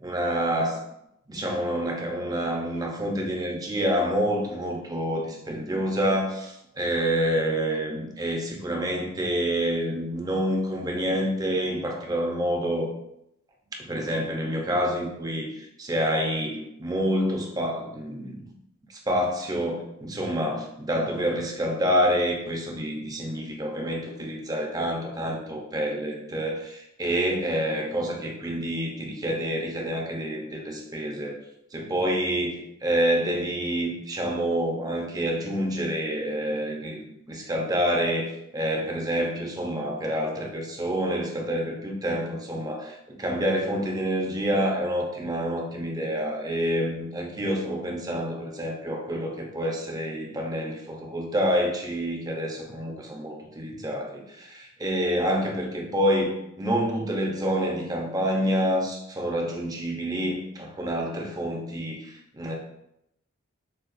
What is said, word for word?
una, s- diciamo, una, ca- una- una fonte di energia molto, molto dispendiosa eh, e sicuramente non conveniente, in particolar modo, per esempio, nel mio caso, in cui se hai molto spa- mh, spazio, insomma, da dover riscaldare, questo ti, ti significa ovviamente utilizzare tanto, tanto pellet e eh, cosa che quindi ti richiede, richiede anche de- delle spese. Se poi eh, devi, diciamo, anche aggiungere, eh, ri- riscaldare, eh, per esempio, insomma, per altre persone, riscaldare per più tempo, insomma, cambiare fonte di energia è un'ottima, un'ottima idea. E, mh, anch'io stavo pensando, per esempio, a quello che può essere i pannelli fotovoltaici, che adesso comunque sono molto utilizzati. E anche perché poi non tutte le zone di campagna s- sono raggiungibili con altre fonti mh,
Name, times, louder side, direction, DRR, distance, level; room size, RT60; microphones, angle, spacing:
voice 1, 0.0-0.8 1.3-12.9 13.8-18.5 18.9-31.4 31.7-62.5, equal, 20° right, 0 dB, 0.7 m, -28 dB
6.6 x 2.3 x 2.5 m, 0.79 s
head